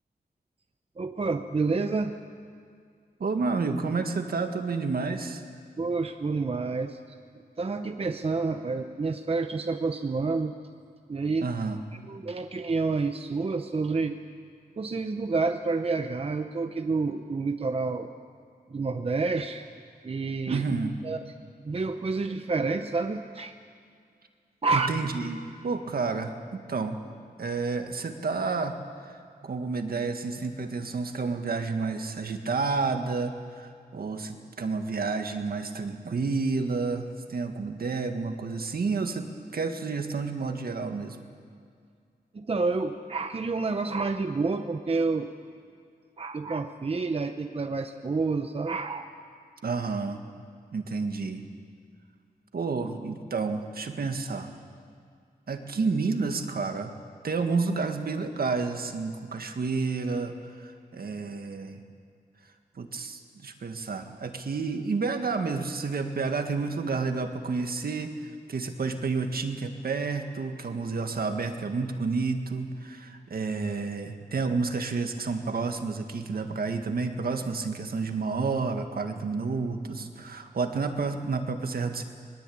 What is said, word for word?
Opa, beleza? Ô, meu amigo, como é que você tá? Tô bem demais. Poxa, bom demais. Tava aqui pensando, rapaz, minhas férias estão se aproximando, e aí Aham. quero uma opinião aí sua sobre possíveis lugares para viajar. Eu estou aqui do, do litoral do Nordeste e Uhum. veio coisas diferentes, sabe? Entendi. Pô, cara, então, é, você tá com alguma ideia, assim, você tem pretensão, você quer uma viagem mais agitada, ou você quer uma viagem mais tranquila? Você tem alguma ideia, alguma coisa assim, ou você quer sugestão de modo geral mesmo? Então, eu queria um negócio mais de boa, porque eu tô com uma filha, aí tem que levar a esposa, sabe? Aham, entendi. Pô, então, deixa eu pensar. Aqui em Minas, cara, tem alguns lugares bem legais, assim, com cachoeira. É... Putz, deixa eu pensar. Aqui em B H mesmo, se você vier para B H, tem muito lugar legal para conhecer. Que você pode ir para Inhotim, que é perto, que é um museu a céu aberto, que é muito bonito. É, tem algumas cachoeiras que são próximas aqui, que dá para ir também, próximas, assim, questão de uma hora, quarenta minutos, ou até na, pró- na própria Serra do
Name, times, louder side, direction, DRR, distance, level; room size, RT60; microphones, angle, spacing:
voice 1, 1.0-2.1 5.8-7.2 7.6-10.6 11.1-11.5 12.1-14.2 14.8-18.1 18.7-19.6 20.0-20.6 21.0-21.2 21.6-23.5 24.6-24.9 42.3-45.3 46.2-49.1, right 4 dB, 35° right, 6 dB, 0.8 m, -29 dB
voice 2, 3.2-5.4 11.4-11.8 20.5-20.9 24.7-27.0 27.4-41.2 49.6-50.2 50.7-51.4 52.5-54.5 55.5-56.9 57.2-61.8 62.8-68.1 68.5-82.0, right 4 dB, 65° right, 5 dB, 1.8 m, -30 dB
22.0 x 21.5 x 8.7 m, 2.2 s
wide cardioid pair, 150°, 17 cm